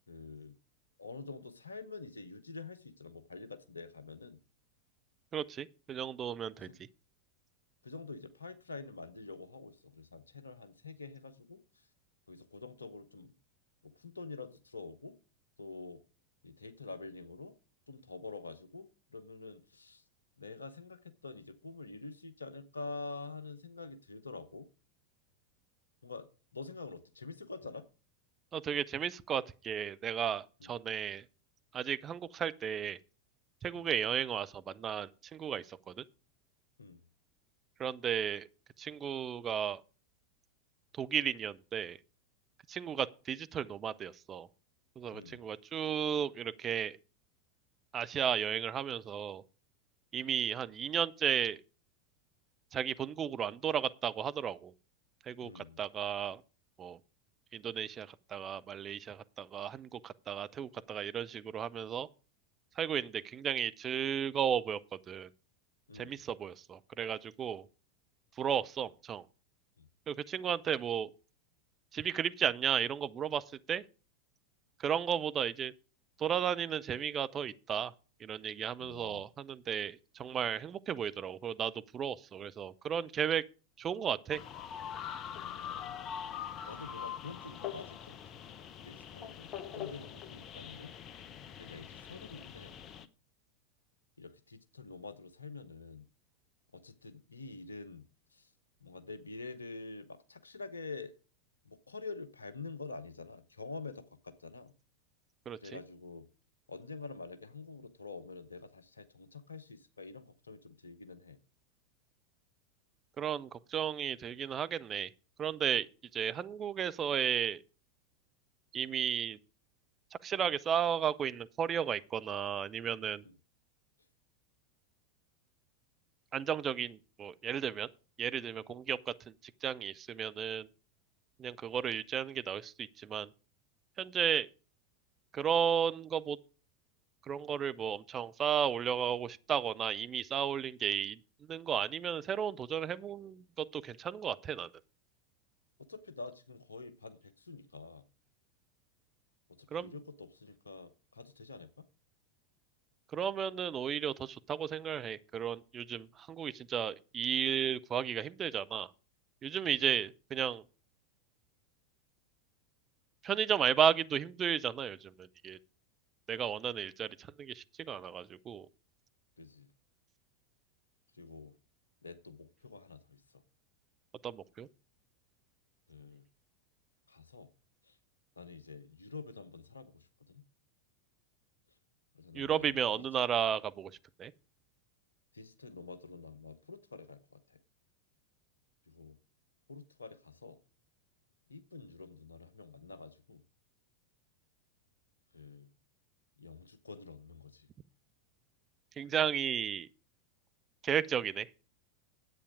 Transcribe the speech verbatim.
그 어느 정도 살면 이제 유지를 할 수 있잖아. 뭐 발리 같은 데 가면은 그렇지. 그 정도면 되지. 그 정도 이제 파이프라인을 만들려고 하고 있어. 그래서 한 채널 한 세 개 해가지고 거기서 고정적으로 좀뭐 푼돈이라도 들어오고 또 이 데이터 라벨링으로 좀 더 벌어가지고 그러면은 내가 생각했던 이제 꿈을 이룰 수 있지 않을까 하는 생각이 들더라고. 뭔가 너 생각은 어때? 재밌을 것 같잖아? 어, 되게 재밌을 것 같은 게 내가 전에 아직 한국 살 때 태국에 여행 와서 만난 친구가 있었거든? 음, 그런데 그 친구가 독일인이었는데 그 친구가 디지털 노마드였어. 그래서 그 음, 친구가 쭉 이렇게 아시아 여행을 하면서 이미 한 이 년째 자기 본국으로 안 돌아갔다고 하더라고. 태국 음, 갔다가 뭐 인도네시아 갔다가 말레이시아 갔다가 한국 갔다가 태국 갔다가 이런 식으로 하면서 살고 있는데 굉장히 즐거워 보였거든. 음, 재밌어 보였어. 그래가지고 부러웠어, 엄청. 그리고 그 친구한테 뭐 집이 그립지 않냐 이런 거 물어봤을 때 그런 거보다 이제 돌아다니는 재미가 더 있다. 이런 얘기 음, 하면서 하는데 정말 행복해 보이더라고. 그리고 나도 부러웠어. 그래서 그런 계획 좋은 것 같아. 음. 나도 뭔가 그런 게 있는 것 같아. 나는 내가 이제 생각했을 때 이렇게 디지털 노마드로 살면은 어쨌든 이 일은 뭔가 내 미래를 막 착실하게 뭐 커리어를 밟는 건 아니잖아. 경험에 더 가깝잖아. 그렇지? 그래가지고 언젠가는 만약에 한국으로 돌아오면 내가 다시 잘 정착할 수 있을까 이런 걱정이 좀 들기는 해. 그런 걱정이 들기는 하겠네. 그런데 이제 한국에서의 이미 착실하게 쌓아가고 있는 커리어가 있거나 아니면은 음, 안정적인 뭐 예를 들면 예를 들면 공기업 같은 직장이 있으면은 그냥 그거를 유지하는 게 나을 수도 있지만 현재 그런 거 뭐, 그런 거를 뭐 엄청 쌓아 올려가고 싶다거나 이미 쌓아 올린 게 있는 거 아니면 새로운 도전을 해본 것도 괜찮은 것 같아, 나는. 어차피 나 지금 거의 반 백수니까 어차피 그럼, 잃을 것도 없으니까 가도 되지 않을까? 그러면은 오히려 더 좋다고 생각을 해. 그런, 요즘 한국이 진짜 일 구하기가 힘들잖아. 요즘에 이제 그냥 편의점 알바하기도 힘들잖아, 요즘은. 이게 내가 원하는 일자리 찾는 게 쉽지가 않아가지고. 그지. 그리고 내 또 목표가 하나 더 있어. 어떤 목표? 그 가서 나는 이제 유럽에도 한번 살아보고 싶거든. 그래서 나는 유럽이면 어느 나라 가보고 싶은데? 디지털 노마드로는 아마 포르투갈에 갈 것 같아. 그리고 포르투갈에 가서 이쁜 유럽 누나를 한 명 만나가지고 그 영주권을 얻는 거지. 굉장히 계획적이네.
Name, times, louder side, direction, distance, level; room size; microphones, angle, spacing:
voice 1, 0.1-0.6 1.0-4.4 6.6-6.8 7.8-11.9 12.3-13.3 13.8-15.2 15.6-16.0 16.4-17.6 17.9-20.0 20.4-24.7 26.0-27.9 30.6-30.7 33.7-33.9 36.8-37.1 45.1-45.4 55.4-55.8 65.9-66.2 69.8-69.9 78.8-79.2 85.3-86.0 86.6-88.4 88.8-90.9 91.6-92.8 94.2-96.1 96.7-98.1 98.3-98.5 98.8-101.1 101.6-104.7 105.5-106.3 106.7-111.4 123.2-123.3 145.9-148.1 149.5-151.9 159.6-159.9 169.4-169.7 171.1-171.5 172.0-173.4 175.9-176.3 177.1-177.5 177.8-178.0 178.4-180.4 182.1-183.1 185.3-187.6 188.9-189.2 189.7-190.6 191.5-193.4 195.3-195.7 196.4-197.7, left 3 dB, 75° left, 1.0 m, -47 dB
voice 2, 5.3-6.7 28.5-31.2 31.7-33.0 33.6-36.0 37.8-38.5 38.8-39.8 41.0-42.0 42.7-44.5 45.0-47.0 47.9-49.4 50.1-51.6 52.7-54.7 55.2-56.4 56.8-57.0 57.5-62.1 62.8-65.3 65.9-67.7 68.4-69.2 70.1-71.1 71.9-73.8 74.8-75.7 76.2-77.9 78.2-83.4 83.8-84.4 105.5-105.6 113.2-115.1 115.4-115.9 116.1-117.6 118.7-119.4 120.2-123.2 126.3-127.9 128.2-129.1 129.6-130.7 131.4-133.3 134.0-134.5 135.3-136.4 137.3-141.2 141.5-144.7 149.7-149.9 153.1-158.9 159.4-160.6 163.2-165.6 166.3-168.7 174.2-174.7 182.3-183.9 184.2-184.3 199.0-199.9 200.8-201.5, right 8 dB, 25° right, 0.6 m, -34 dB
sound 1, 84.3-93.1, left 9 dB, 30° left, 0.8 m, -43 dB
10.0 x 8.4 x 4.8 m
figure-of-eight pair, 90°, 0 cm